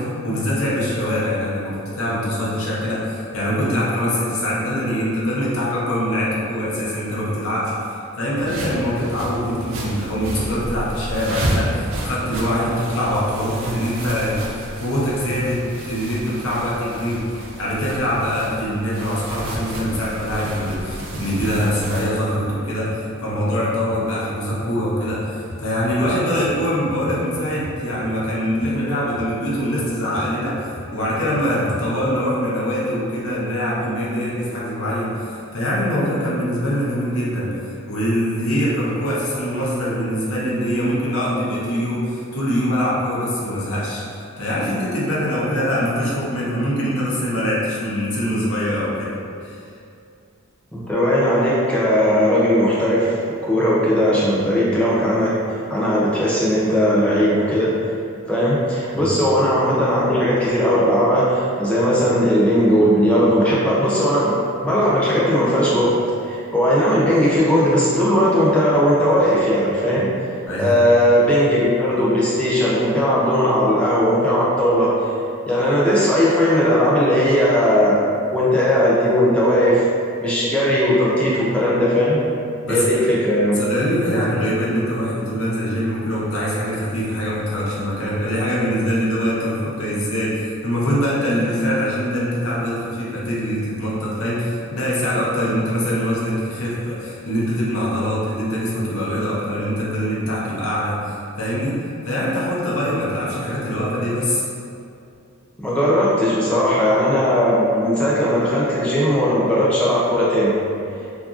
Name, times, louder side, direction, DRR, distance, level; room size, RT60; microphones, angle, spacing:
voice 1, 0.0-49.2 49.4-49.6 58.9-59.1 70.4-70.7 82.6-82.9 83.5-104.4, equal, 85° left, -7 dB, 0.6 m, -23 dB
sound 1, 8.4-22.1, right 1 dB, 75° right, 0.4 m, -31 dB
sound 2, 21.2-26.2 26.4-31.8, equal, 50° left, 0.8 m, -39 dB
voice 2, 50.7-53.2 53.4-55.3 55.7-57.7 58.3-64.4 64.6-66.0 66.2-70.1 70.6-74.9 75.5-79.8 80.2-82.2 82.7-83.6 105.6-110.6, equal, 5° left, -8 dB, 0.4 m, -18 dB
2.8 x 2.4 x 2.4 m, 2.4 s
head